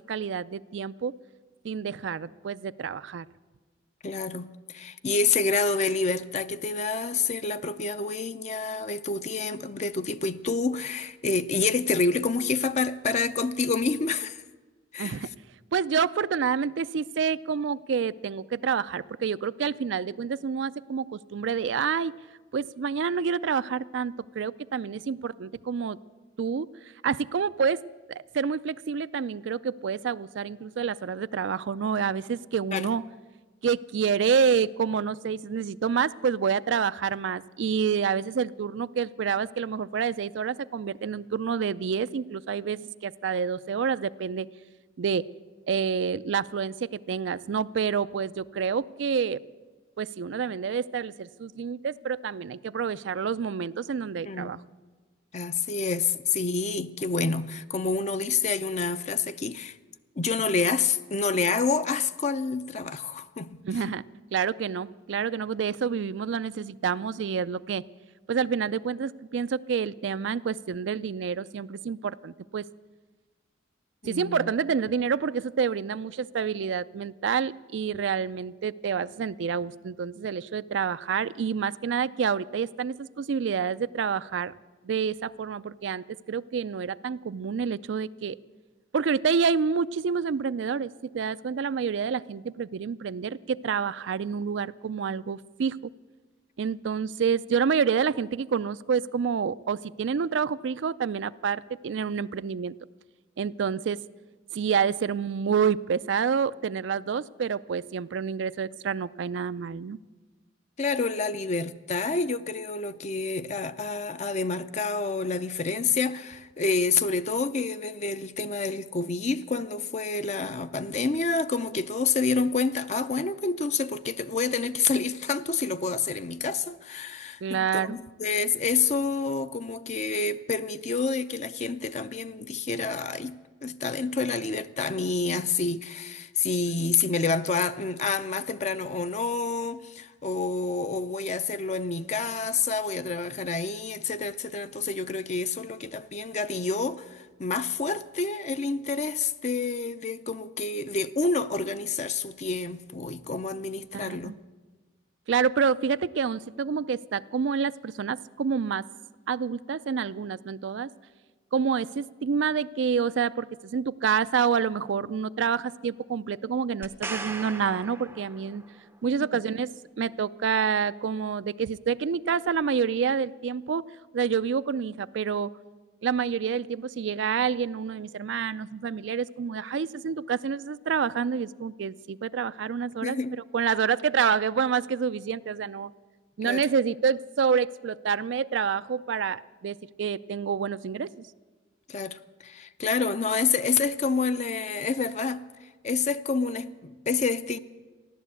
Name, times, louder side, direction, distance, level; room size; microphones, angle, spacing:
voice 1, 0.1-1.1 1.6-3.3 15.0-15.3 15.7-22.1 22.5-26.0 26.4-26.7 27.0-27.8 28.1-33.0 33.6-44.5 45.0-45.3 45.7-49.4 50.0-54.6 63.6-64.0 64.3-67.8 68.3-72.6 74.1-84.5 84.8-88.4 88.9-95.8 96.6-102.7 103.4-104.0 104.5-110.0 127.4-128.0 153.9-154.4 155.3-158.8 159.3-160.9 161.5-168.6 169.0-169.7 170.0-173.8 174.1-175.5 176.0-183.2 183.5-185.9 186.4-191.3, right 6 dB, 75° right, 0.4 m, -28 dB
voice 2, 4.0-14.4 14.9-15.2 32.7-32.9 54.3-54.5 55.3-59.8 60.2-63.9 74.0-74.5 77.9-78.0 110.8-133.3 133.6-154.3 169.3-169.4 183.0-183.3 186.4-186.7 191.9-195.4 195.8-197.6, left 4 dB, 35° left, 0.5 m, -28 dB
sound 1, 166.8-168.8 172.5-172.6, right 3 dB, 10° right, 0.5 m, -38 dB
15.0 x 11.5 x 8.2 m
head